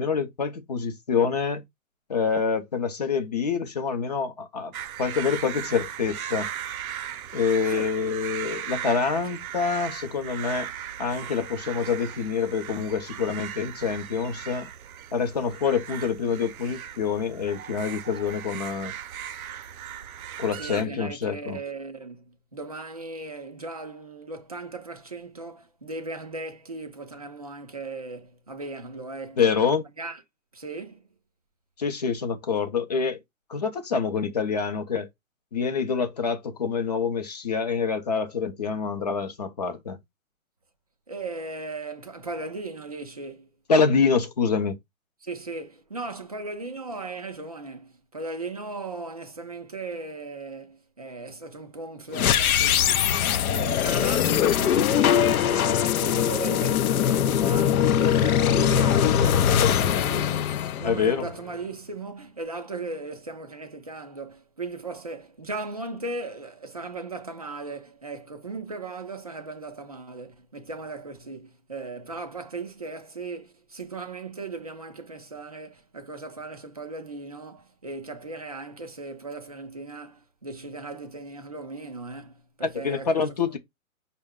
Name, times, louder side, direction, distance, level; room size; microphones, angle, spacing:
voice 1, 0.0-1.6 2.1-4.7 5.0-6.5 7.3-10.7 11.0-14.7 15.1-18.9 20.4-21.6 29.4-29.8 31.8-33.2 33.5-35.1 35.5-40.0 43.7-44.8 60.8-61.3 82.8-83.6, left 5 dB, 30° left, 0.5 m, -26 dB
sound 1, 4.7-20.8, right 10 dB, 85° right, 0.6 m, -38 dB
voice 2, 20.5-29.5 30.0-30.2 30.5-31.1 41.1-43.5 45.2-53.2 53.5-83.6, right 3 dB, 30° right, 0.3 m, -37 dB
sound 2, 52.1-61.4, left 9 dB, 85° left, 0.6 m, -22 dB
5.5 x 2.1 x 3.5 m
hypercardioid pair, 165°, 42 cm